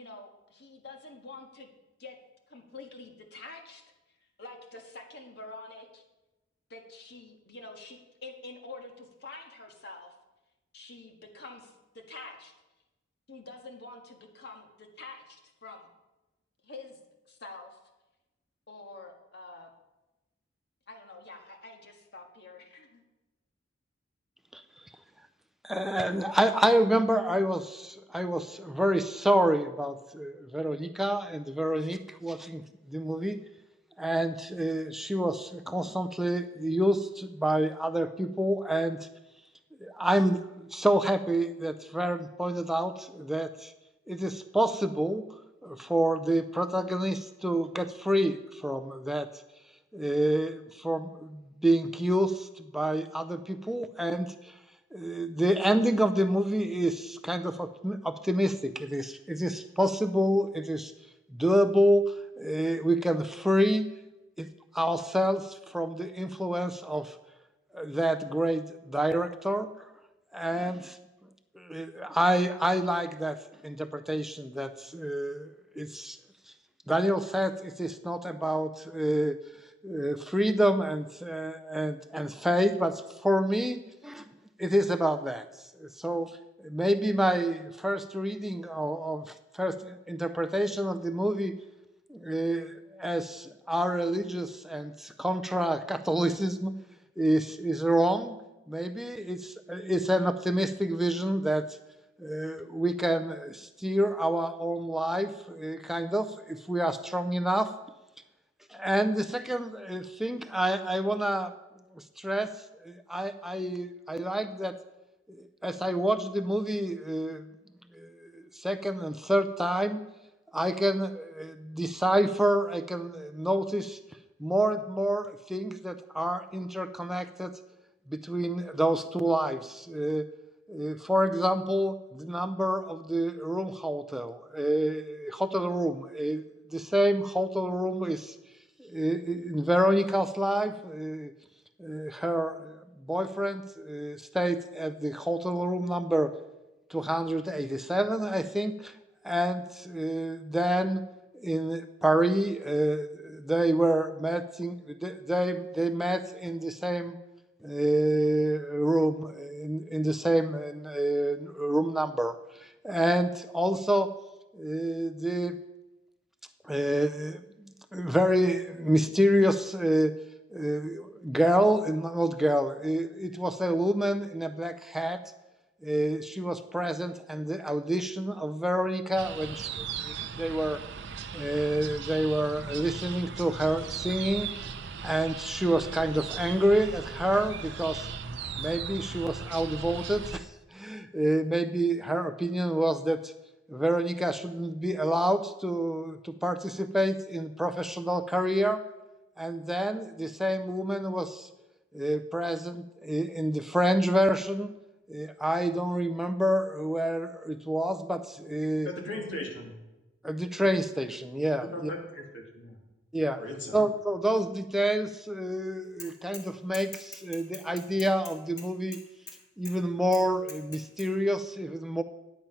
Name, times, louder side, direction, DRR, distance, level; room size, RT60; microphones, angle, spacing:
voice 1, 0.0-1.7 2.0-2.2 2.5-3.8 4.4-6.0 6.7-10.1 10.7-12.5 13.3-15.9 16.6-17.0 17.2-17.8 18.7-19.7 20.9-23.0, left 3 dB, 60° left, 3 dB, 1.7 m, -46 dB
voice 2, 25.6-32.6 32.9-33.4 34.0-39.1 39.8-40.4 40.7-43.7 44.1-45.2 45.6-49.3 49.9-54.5 54.9-60.9 61.3-63.9 64.4-64.5 64.7-67.1 67.7-69.7 70.3-71.0 71.6-73.4 73.6-75.5 75.8-76.2 76.9-79.4 79.8-84.2 84.6-85.4 85.8-86.3 86.6-91.5 92.1-96.8 97.2-98.4 98.7-101.7 102.2-107.7 108.7-111.5 112.2-112.5 112.8-114.7 115.4-117.5 117.9-120.0 120.5-124.0 124.4-127.5 128.1-130.2 130.7-136.4 136.7-138.4 138.8-141.3 141.8-146.3 146.9-148.9 149.2-151.0 151.3-157.2 157.6-164.1 164.5-165.6 166.6-167.4 167.9-170.1 170.5-175.2 175.8-180.8 181.3-184.7 185.0-188.1 188.6-193.3 193.7-198.8 199.4-201.5 201.9-204.7 205.1-208.9 210.2-211.9 213.1-213.4 213.7-219.0 219.6-222.0, right 1 dB, ahead, 8 dB, 0.4 m, -28 dB
sound 1, 179.2-190.4, right 6 dB, 70° right, 0.6 m, -38 dB
voice 3, 208.8-209.7 211.7-212.8 213.4-213.8, left 1 dB, 80° left, 0 dB, 2.6 m, -38 dB
Bicycle / Mechanisms, 216.0-216.5 216.7-219.4 219.7-219.8 220.1-221.1, left 2 dB, 20° left, 1.8 m, -43 dB
10.5 x 9.0 x 5.8 m, 1.0 s
head